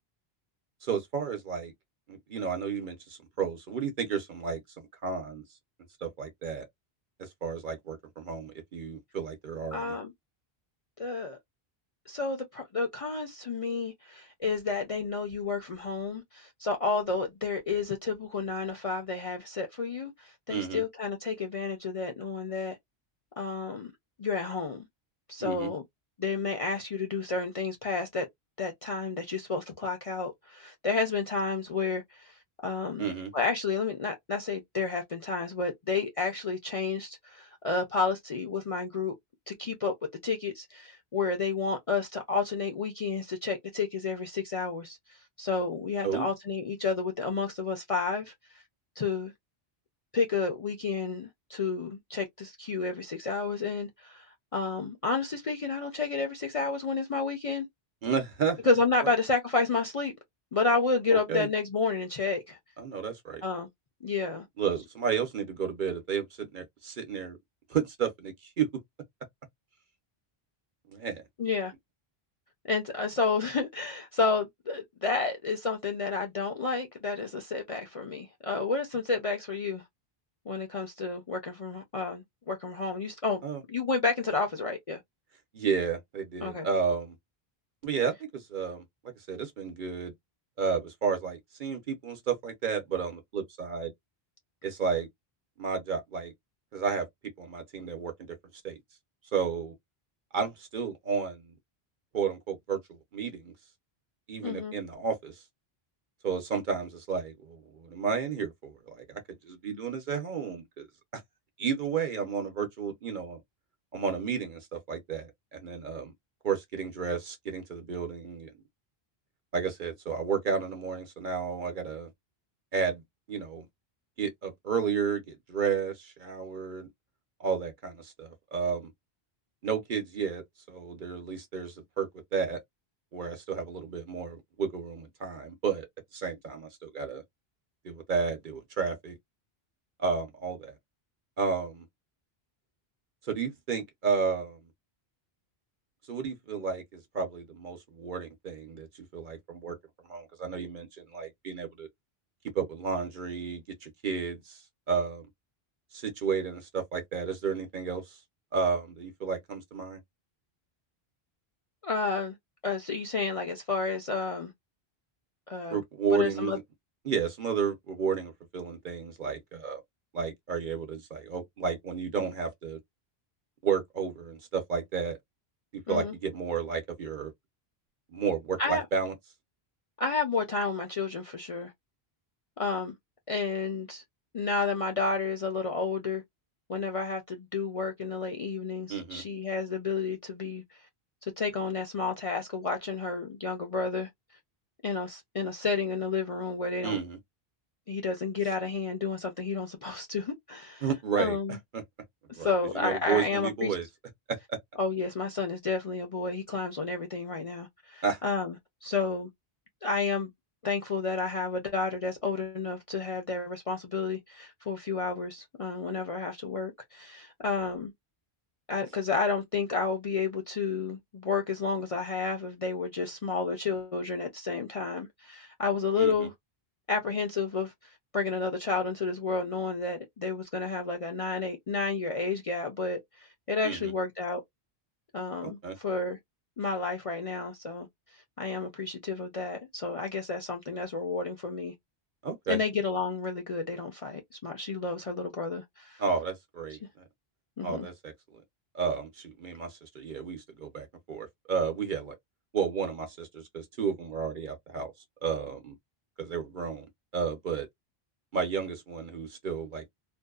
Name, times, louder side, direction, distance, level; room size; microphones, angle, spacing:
voice 1, 0.8-1.7 2.1-5.4 6.0-6.6 7.2-9.9 20.5-20.8 25.4-25.7 33.0-33.3 46.0-46.3 58.0-58.6 61.3-61.5 62.8-63.4 64.6-67.4 67.7-68.7 70.9-71.2 83.4-83.6 85.5-87.1 87.8-88.8 89.3-90.1 90.6-93.9 94.6-95.1 95.6-96.3 96.7-97.1 97.4-98.4 98.6-98.8 99.3-99.7 100.3-101.5 102.1-102.8 103.1-103.5 104.3-105.4 106.2-110.9 111.1-111.2 111.6-113.4 113.9-116.1 116.4-118.5 119.5-122.1 122.7-123.0 123.3-123.7 124.2-126.9 127.4-128.9 129.6-130.4 130.7-132.6 133.1-135.9 136.1-137.2 137.8-139.1 140.0-140.7 141.4-141.8 143.2-144.6 146.1-148.9 149.1-149.8 150.1-151.9 152.5-154.6 154.9-155.2 155.9-158.2 158.5-160.0 165.7-166.6 167.0-169.8 170.1-172.8 173.6-175.2 175.9-177.3 178.1-179.1 188.9-189.2 196.8-197.2 200.8-201.4 201.7-201.8 202.4-202.5 202.7-203.9 204.3-204.6 208.0-208.2 226.0-226.3 233.6-233.9 235.4-235.8 242.2-242.6 246.0-246.8 247.6-248.1 248.7-252.1 252.5-254.9 255.2-255.7 256.2-256.9 257.1-257.7 258.3-259.8, right 6 dB, 55° right, 0.8 m, -32 dB
voice 2, 9.7-10.1 11.0-11.4 12.1-22.8 23.4-23.9 24.2-24.9 25.3-25.8 26.2-28.3 28.6-32.4 32.6-33.1 33.3-39.1 39.5-39.9 40.2-48.3 49.0-49.3 50.1-54.3 54.5-57.7 58.6-60.1 60.5-62.6 63.4-63.7 64.0-64.4 71.4-71.7 72.7-79.8 80.5-83.4 83.7-85.0 86.4-86.7 104.4-104.8 161.8-162.3 162.6-164.5 165.5-165.8 166.1-166.6 175.9-176.1 178.6-178.8 180.0-181.7 182.6-182.9 183.3-184.0 184.3-186.2 186.7-190.6 191.4-194.1 194.8-197.0 197.9-200.9 201.2-201.6 202.3-203.7 204.8-208.6 208.8-209.3 209.8-210.3 210.6-217.9 218.7-226.3 226.9-227.7 228.1-234.4 235.1-236.2 236.6-237.9 238.4-241.7 242.5-246.0 247.6-247.9, left 4 dB, 45° left, 0.5 m, -31 dB
2.6 x 2.2 x 2.2 m
omnidirectional pair, 1.0 m